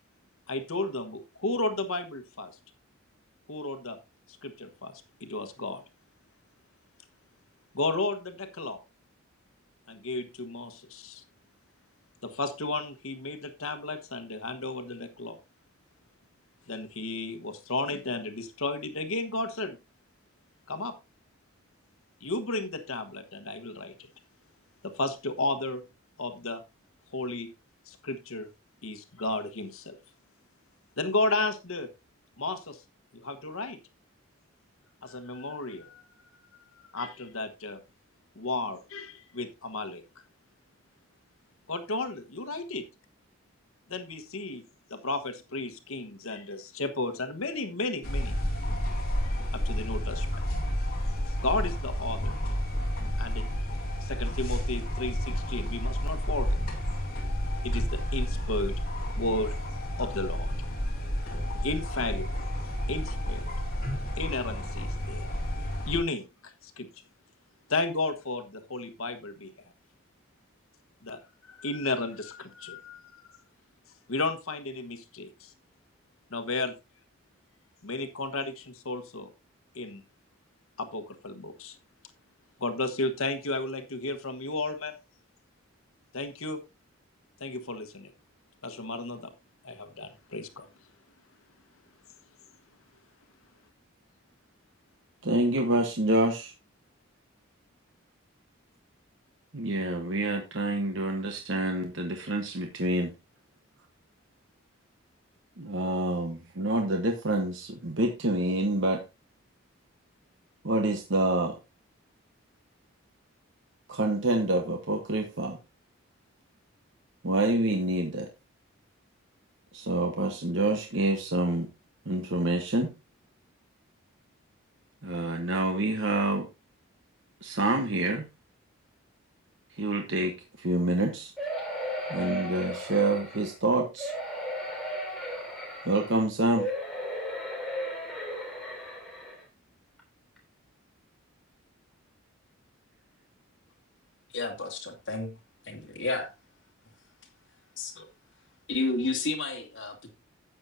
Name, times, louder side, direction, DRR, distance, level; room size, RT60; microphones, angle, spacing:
voice 1, 0.5-2.6 3.5-4.0 4.4-4.9 5.2-5.8 7.7-8.8 9.9-11.2 12.2-15.4 16.7-19.8 20.7-20.9 22.2-24.1 24.8-25.8 26.2-26.6 27.1-27.5 27.9-28.5 28.8-30.0 31.0-31.9 32.4-32.8 33.1-33.8 35.0-36.0 36.7-37.8 38.4-40.0 41.7-42.9 43.9-44.6 44.9-48.3 49.5-50.4 51.4-52.3 53.2-53.5 54.0-56.6 57.6-58.8 59.2-59.6 60.0-60.5 61.6-62.4 62.9-63.5 64.2-65.3 65.9-66.9 67.7-69.5 71.0-73.3 74.1-75.5 76.3-76.7 77.8-79.3 79.7-80.0 80.8-81.8 82.6-84.9 86.1-86.6 87.4-88.1 88.6-89.3 89.6-90.7, left 2 dB, 80° left, 8 dB, 1.2 m, -33 dB
sound 1, 48.0-66.0, equal, 45° left, 3.7 m, -31 dB
voice 2, 95.2-96.5 99.5-103.1 105.6-109.0 110.6-111.6 113.9-115.6 117.2-118.3 119.7-121.7 122.1-122.9 125.0-126.5 127.4-128.3 129.8-130.3 130.6-131.3 132.1-134.1 135.9-136.7, right 2 dB, 60° right, 4 dB, 1.2 m, -27 dB
sound 2, 131.4-133.5 134.0-136.2 136.5-139.4 140.0-140.1 140.4-140.5, equal, ahead, 3.2 m, -35 dB
voice 3, 144.3-145.3 145.6-146.3 147.8-148.1 148.7-150.1, left 3 dB, 60° left, 3 dB, 2.5 m, -31 dB
12.5 x 8.8 x 2.7 m, 0.24 s
head